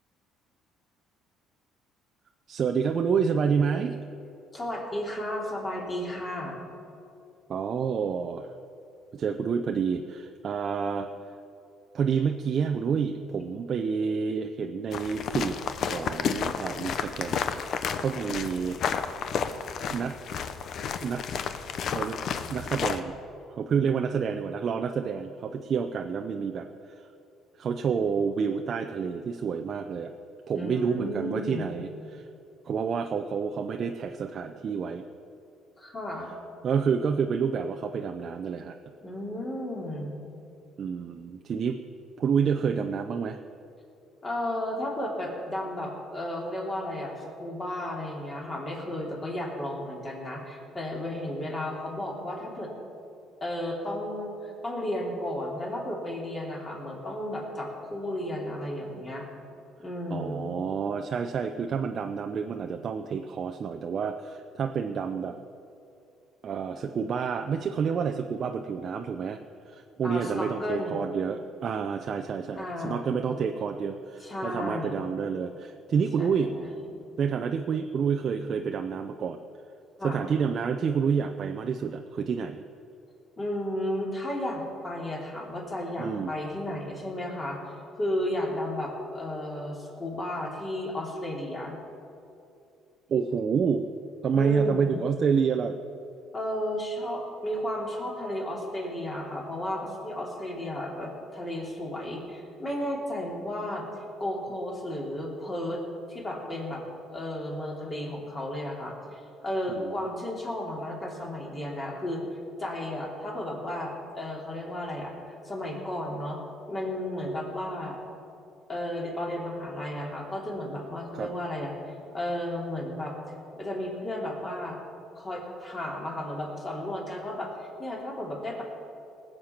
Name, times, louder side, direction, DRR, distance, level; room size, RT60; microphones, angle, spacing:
voice 1, 2.5-4.0 7.5-8.5 9.1-11.3 11.9-18.8 19.9-20.2 21.0-21.2 21.9-22.2 22.5-23.1 23.5-27.1 27.6-30.1 30.5-32.3 32.6-35.1 36.6-38.8 40.8-41.8 42.2-43.4 60.1-65.4 66.4-69.4 69.7-76.5 77.2-79.4 80.0-82.6 86.0-86.3 93.1-93.9 94.2-95.8 109.7-110.1 121.1-121.3, right 6 dB, 45° right, 5 dB, 0.6 m, -29 dB
voice 2, 4.5-6.6 30.6-31.7 35.8-36.4 39.0-40.2 44.2-52.7 53.4-59.3 59.8-60.5 70.0-71.0 72.5-73.1 74.2-75.0 76.2-76.7 80.0-80.2 83.4-87.6 87.9-91.8 94.3-95.0 96.3-103.9 104.2-105.8 106.1-106.8 107.1-112.2 112.6-115.1 115.4-116.4 116.7-118.0 118.7-123.1 123.5-124.8 125.1-128.6, left 1 dB, 25° left, -2 dB, 3.1 m, -33 dB
March over the desert, 14.9-23.0, left 7 dB, 55° left, 0.7 m, -31 dB
19.0 x 7.4 x 5.9 m, 2.6 s
cardioid pair, 115°, 0 cm